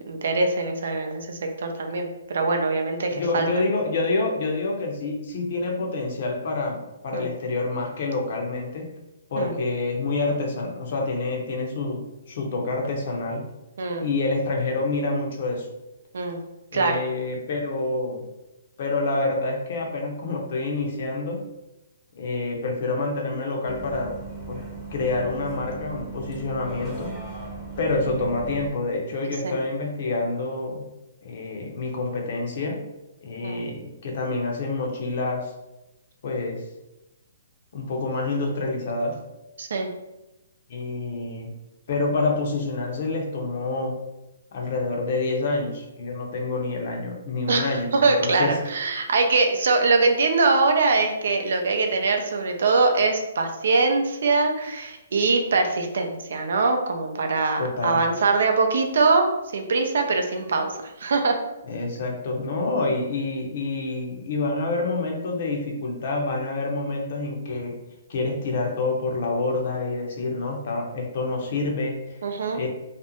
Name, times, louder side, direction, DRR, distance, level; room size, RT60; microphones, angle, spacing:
voice 1, 0.1-3.5 7.1-7.3 9.4-9.5 13.8-14.1 16.1-16.4 16.7-17.0 29.4-29.5 33.4-33.6 39.6-39.9 47.5-59.3 59.5-61.4 72.2-72.6, right 3 dB, 70° right, 3 dB, 0.4 m, -23 dB
voice 2, 3.1-8.9 9.3-13.4 14.0-15.7 16.7-18.2 18.8-21.4 22.2-24.2 24.5-24.6 24.9-27.2 27.8-30.9 31.2-32.8 33.2-35.5 36.2-36.6 37.7-39.2 40.7-41.5 41.9-44.0 44.5-47.9 48.2-48.6 57.6-58.0 61.7-67.8 68.1-72.2 72.5-72.7, left 3 dB, 55° left, 0 dB, 0.6 m, -27 dB
Bus, 23.7-28.7, right 3 dB, 10° left, 0.7 m, -37 dB
2.5 x 2.1 x 2.8 m, 0.95 s
hypercardioid pair, 140°, 0 cm